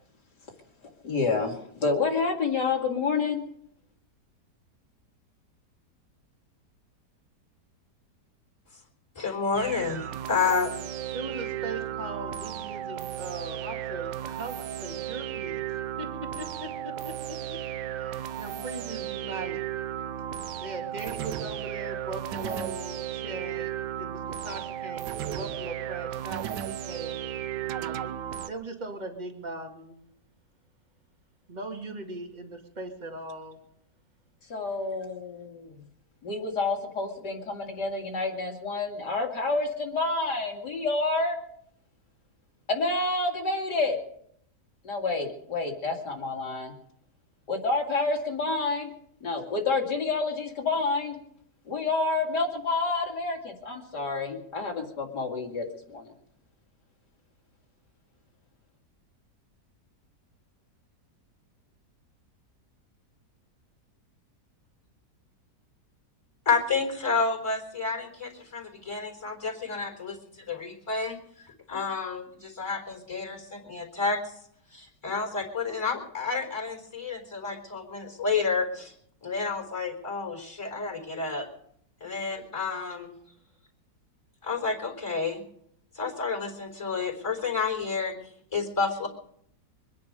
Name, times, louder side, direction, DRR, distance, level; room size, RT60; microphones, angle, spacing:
voice 1, 1.0-3.4 34.5-35.8 36.2-41.4 42.7-44.0 44.8-46.7 47.5-48.9 49.2-51.2 51.7-56.1, left 3 dB, 70° left, 1 dB, 2.9 m, -28 dB
voice 2, 9.2-10.8 66.5-70.2 70.5-71.2 71.7-74.3 74.7-78.9 79.2-81.5 82.0-83.1 84.4-85.4 85.9-88.1 88.5-89.1, left 4 dB, 15° left, 1 dB, 3.9 m, -30 dB
sound 1, 9.5-28.5, right 10 dB, 75° right, 1.4 m, -35 dB
voice 3, 11.1-15.7 16.0-19.6 20.6-23.7 24.0-27.3 28.5-30.0 31.5-33.6, right 2 dB, 25° right, 3 dB, 2.2 m, -39 dB
24.5 x 10.5 x 5.4 m, 0.69 s
omnidirectional pair, 1.9 m